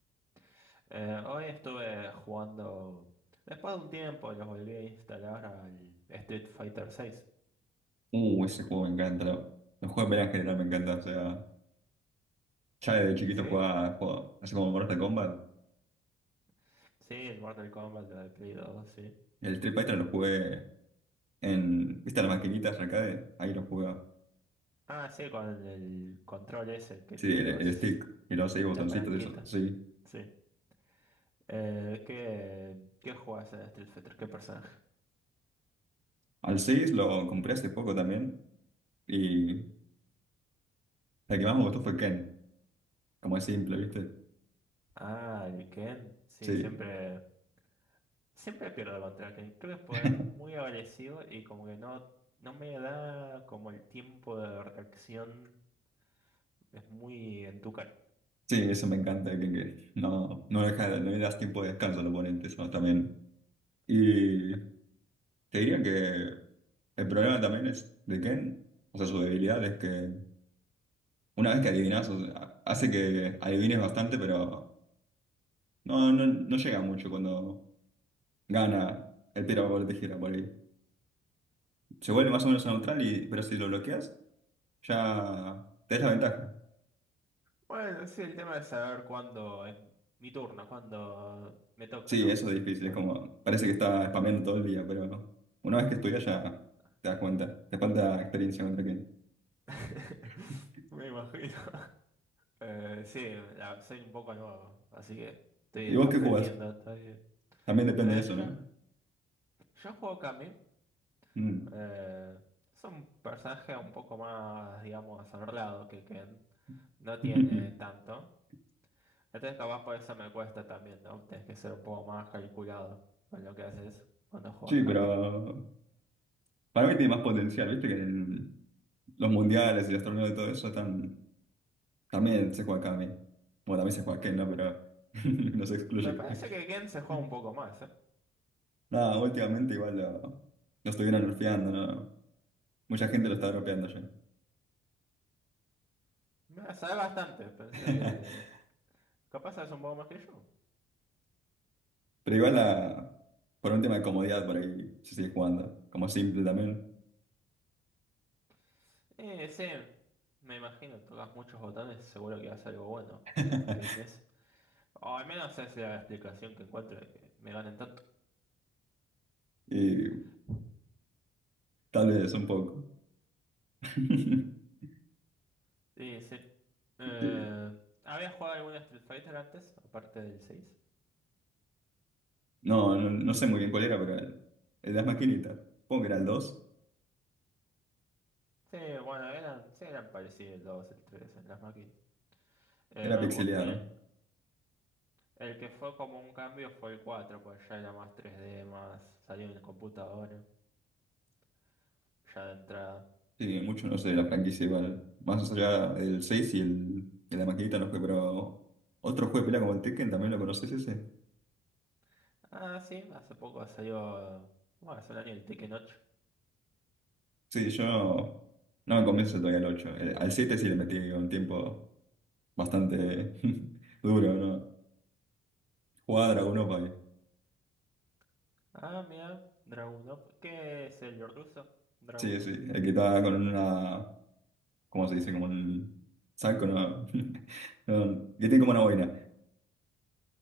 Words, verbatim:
Eh, hoy estuve jugando, después de un tiempo los volví a instalar al Street Fighter seis. Uh, ese juego me encanta. Los juegos de pelea en general me encantan. O sea, ya desde chiquito ¿Sí? jugaba, jugaba así como Mortal Kombat. Sí, el Mortal Kombat de Play dos, sí. El Street Fighter lo jugué en, ¿viste las maquinitas arcade? Ahí lo jugaba. Ah, sí, con el control ese que Sí, tiene el, el los, stick y los seis las botoncitos, eso, palanquitas. sí. Sí. Eh, ¿qué, qué jugás en Street Fighter? ¿Qué personaje? Al seis lo compré hace poco también. Y el que más me gustó fue Ken. Como es simple, ¿viste? Ah, el Ken. Sí, Sí. siempre, siempre pierdo contra Ken. Creo que es porque es muy agresivo y como que no, no me da como el tiempo de reacción. Es muy en tu cara. Sí, eso me encanta, que, que no, no, deja, no le das tiempo de descanso al oponente, eso también. Y te diría que el problema también es de Ken, o sea, su debilidad es que una vez que adivinas, o sea, hace que adivines bastante, pero no, no, no llega mucho cuando gana el tiro por tijera por ahí. Se vuelve más o menos neutral, y, pero si lo bloqueas, ya te das la ventaja. Bueno, sí, el tema es saber cuándo es mi turno, cuándo me toca, Sí, ¿no? eso es difícil, es como, parece que está spameando todo el día, pero no. Una vez que estudias ya te das cuenta, te falta experiencia contra Ken. Me imagino. Eh, sí, la- soy un poco nuevo, así que ¿Y estoy vos qué jugás? aprendiendo todavía. También depende de Eh, eso, yo, ¿no? yo juego Kami. Mm. Eh, es un personaje un poco más, digamos, enrolado que Ken. No tiene tanto. Entonces capaz por eso me cuesta también, ¿no? Tienes que ser un poco más calculado con lo que haces cuando juegas Sí, Kami. pero para mí tiene más potencial, ¿viste? Que en los mundiales y los torneos y todo eso están, también se juega Kami. Bueno, también se juega Ken, ¿no? Pero no se Me excluye. parece que Ken se juega un poco más, ¿eh? Nada, últimamente igual lo, lo estuvieron nerfeando, ¿no? Mucha gente lo está dropeando ya. Me sabe bastante, pensé que capaz sabes un poco más que yo. Pero igual la, por un tema de comodidad por ahí se sigue jugando. Como simple también. Eh, sí, me imagino, tocas muchos botones, seguro que hace algo bueno. Que es, o al menos esa es la explicación que encuentro de que me ganen tanto. Y tal vez un poco. Sí, sí. Sí. Eh, ¿habías jugado algún Street Fighter antes, aparte del seis? No, no, no sé muy bien cuál era, pero el, el de las maquinitas. Supongo que era el dos. Sí, bueno, eran, sí, eran parecidos el dos, el tres en las máquinas. Eh, Era el, pixeleado. el que fue como un cambio fue el cuatro, pues ya era más tres D, más salió en el computador, ya de entrada. Sí, mucho no sé de la franquicia igual. Más allá del seis y el de la maquinita no fue, pero otro juego de pelea como el Tekken, ¿también lo conoces ese? Ah, sí, hace poco salió, bueno, hace un año el Tekken ocho. Sí, yo no me convence todavía el ocho. El- al siete sí le metí un tiempo bastante duro, ¿no? Jugaba Dragon Ball ahí. Ah, mira, Dragon Ball. ¿Qué es el ruso? Dragon Sí, sí, Ball. el que estaba con una, ¿cómo se dice? Como un saco, ¿no? No, que tiene como una boina.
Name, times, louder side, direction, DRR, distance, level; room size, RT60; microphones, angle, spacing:
voice 1, 0.4-3.1 3.5-7.2 13.3-13.6 16.6-19.1 24.9-27.9 28.7-29.4 30.0-30.3 30.9-31.2 31.5-34.8 45.0-47.2 48.4-52.0 52.4-55.5 56.7-57.9 87.7-89.9 90.2-92.3 92.8-93.0 99.7-101.9 102.6-105.4 105.7-107.2 107.5-107.7 108.0-108.6 109.7-110.5 111.3-111.4 111.7-112.4 112.7-116.4 116.7-118.3 119.0-122.9 123.3-124.0 124.3-125.1 136.0-137.9 146.5-148.4 149.3-150.4 158.8-159.9 160.4-163.2 163.5-164.2 164.4-167.1 167.4-167.9 170.5-170.6 176.0-176.4 177.0-177.7 178.0-179.7 180.1-180.7 188.7-191.9 192.5-193.8 195.4-200.4 202.2-203.0 212.1-214.5 214.8-216.0 228.7-229.4 229.7-231.6 232.0-232.5, right 1 dB, 15° right, 0 dB, 1.2 m, -43 dB
voice 2, 8.1-9.4 9.8-11.4 12.8-15.4 19.4-20.6 21.4-24.0 27.2-28.0 28.3-29.2 29.5-29.7 36.4-38.4 39.1-39.7 41.3-42.2 43.2-44.1 46.4-46.7 49.9-50.3 58.5-63.1 63.9-64.6 65.5-66.3 67.0-67.8 68.1-68.5 68.9-70.2 71.4-74.6 75.8-77.6 78.5-79.0 79.3-80.5 82.0-84.1 84.8-85.6 85.9-86.5 92.1-95.2 95.6-96.5 97.0-99.0 100.5-100.6 105.9-106.5 107.7-108.5 111.4-111.7 116.7-116.8 117.2-117.6 124.7-125.6 126.7-128.5 129.2-131.1 132.1-133.1 133.7-134.7 135.1-136.1 137.1-137.2 138.9-140.4 140.8-142.1 142.9-144.1 147.7-148.4 152.3-153.0 153.6-156.8 163.4-164.0 169.7-170.2 171.9-172.9 173.8-174.5 177.2-177.4 182.6-184.3 184.8-185.6 185.9-186.5 193.0-193.8 203.4-205.0 205.3-207.0 207.3-208.5 209.0-211.0 217.5-218.3 218.9-221.8 222.6-223.7 224.0-224.6 226.1-226.9 232.2-234.0 234.9-235.9 236.4-239.1, right 2 dB, 35° right, 6 dB, 1.5 m, -30 dB
13.5 x 4.6 x 5.1 m, 0.73 s
cardioid pair, 90°, 20 cm